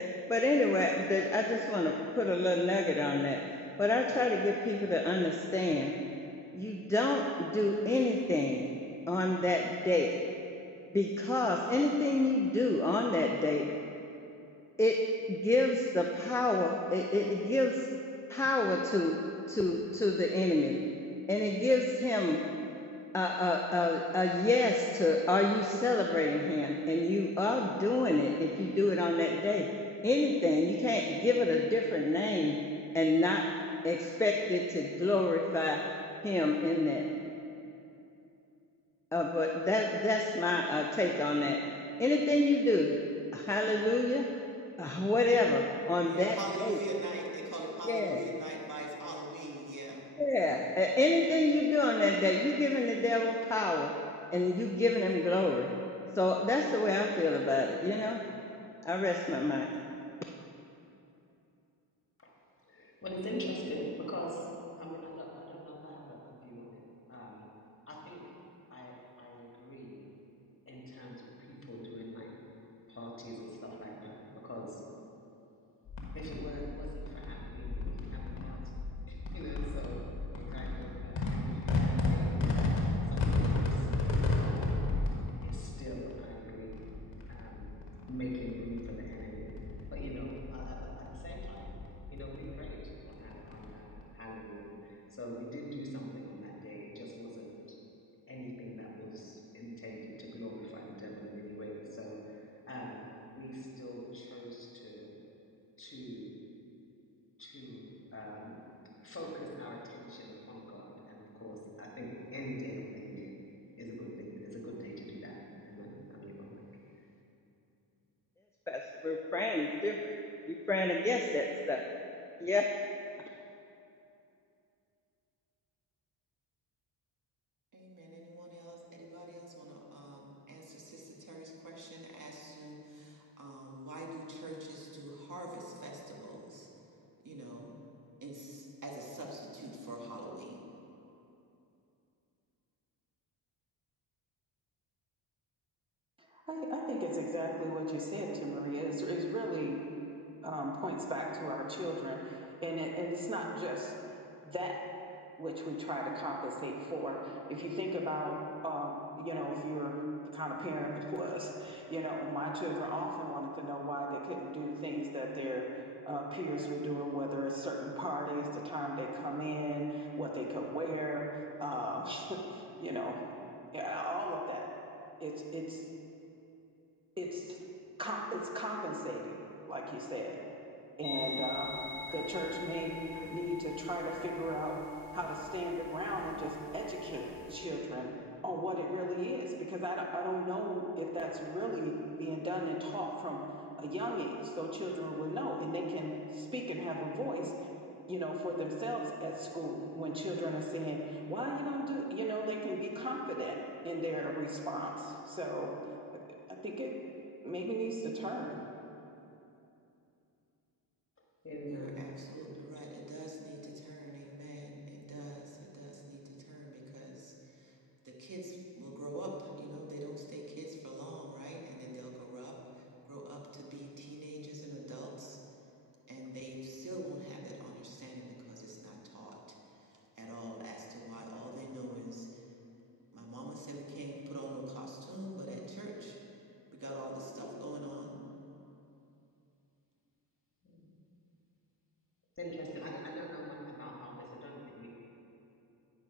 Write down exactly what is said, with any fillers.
But anyway, the, I just want to put a little nugget on that. But I try to get people to understand, you don't do anything on that date, because anything you do on that date, it gives the power, it, it gives power to, to, to the enemy. And it gives him a, a, a, a yes to, are you celebrating him? And you are doing it if you do it on that day. Anything, you can't give it a different name and not expect it to glorify him in that. Uh, but that, that's my uh, take on that. Anything you do, hallelujah, uh, whatever, on that Hallelujah day. Night, they call it Hallelujah yeah. night by Halloween, yeah. Yeah, uh, anything you do on that day, you're giving the devil power and you're giving him glory. So that's the way I feel about it, you know? I rest my mind. Well, it's interesting because, I mean, I don't, I don't know if I have a view on it. Um, I think I, I agree in terms of people doing like parties and stuff like that, because if it were, wasn't for Halloween, we wouldn't have a party, you know, so it kind of, uh, it's still, I agree, um, making room for the enemy. But, you know, at, at the same time, you know, we prayed on, on Halloween, so we did do something on that day. It just wasn't anything that was intended to glorify the devil in any way. So um, we still chose to to to um, focus our attention on God. And of course, I think any day of the year is a good thing. It's a good day to do that. Pastor, we're praying is different. We're praying against that stuff. Yeah. Amen. Anyone else? Anybody else want to um, answer Sister Terry's question as to um, why do churches do harvest festivals? You know, in, as a substitute for Halloween. I, I think it's exactly what you said to Maria. It's, it's really um, points back to our children, and, it, and it's not just that which we try to compensate for. If you think about, um, you know, if you're the kind of parent it was, you know, my children often wanted to know why they couldn't do things that their uh, peers were doing, whether it's certain parties, the time they come in, what they could wear, um, you know, yeah, all of that. It's it's. It's comp- it's compensating, like you said, and uh, the church may need to try to figure out how to stand the ground and just educate children on what it really is, because I don't, I don't know if that's really being done and taught from a young age, so children will know and they can speak and have a voice, you know, for themselves at school. When children are saying, "Why you don't do," you know, they can be confident in their response. So I think it maybe needs to turn. You're absolutely right. It does need to turn. Amen. It does. It does need to turn, because the kids will grow up. You know, they don't stay kids for long, right? And then they'll grow up, grow up to be teenagers and adults, and they still won't have that understanding because it's not taught at all as to why. All they know is, my mama said we can't put on no costume, but at church we got all this stuff going on. It's interesting. I, I don't know much about harvest. I don't think we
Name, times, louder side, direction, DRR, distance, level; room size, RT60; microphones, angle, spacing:
voice 1, 0.0-3.4 3.8-5.9 6.5-8.7 9.1-10.2 10.9-13.7 14.8-15.0 15.3-17.8 18.3-19.2 19.5-20.8 21.3-22.4 23.1-29.7 30.0-32.6 32.9-33.5 33.8-35.8 36.2-37.3 39.1-41.6 42.0-42.9 43.3-44.3 44.8-46.8 47.9-48.2 50.2-53.9 54.3-55.7 56.1-58.2 58.8-59.7 118.7-120.0 120.5-121.8 122.4-122.7, left 2 dB, 5° left, 1 dB, 0.4 m, -29 dB
voice 2, 46.1-50.1 127.7-136.7 137.2-137.8 138.2-140.6 211.7-217.8 218.0-225.4 226.1-232.5 233.1-236.2 236.7-238.2, right 1 dB, 40° right, -1 dB, 1.4 m, -44 dB
voice 3, 62.6-66.8 67.1-67.5 67.9-68.2 68.7-70.1 70.6-72.3 72.9-74.8 76.1-80.0 80.3-82.6 83.1-83.9 84.4-84.8 85.4-86.8 87.3-87.7 88.1-89.5 89.9-91.8 92.1-97.8 98.3-105.1 105.8-106.3 107.4-108.6 109.0-113.3 113.8-115.4 115.6-116.6 211.4-212.1 214.9-215.4 240.6-240.9 242.4-244.9, equal, 25° left, -2 dB, 1.8 m, -44 dB
sound 1, 75.9-94.0, left 2 dB, 70° left, 1.6 m, -34 dB
voice 4, 146.3-149.8 150.4-153.9 154.4-154.8 155.4-173.3 173.7-174.7 175.2-175.9 177.2-177.6 178.0-179.4 179.7-180.4 181.0-181.8 182.1-183.0 183.3-184.8 185.1-188.1 188.4-193.4 193.8-197.5 198.1-205.7 206.1-206.2 206.5-207.0 207.4-208.6, equal, 10° right, 0 dB, 1.4 m, -37 dB
sound 2, 181.0-187.6, left 4 dB, 90° left, 1.8 m, -44 dB
10.0 x 4.7 x 5.0 m, 2.8 s
supercardioid pair, 60°, 46 cm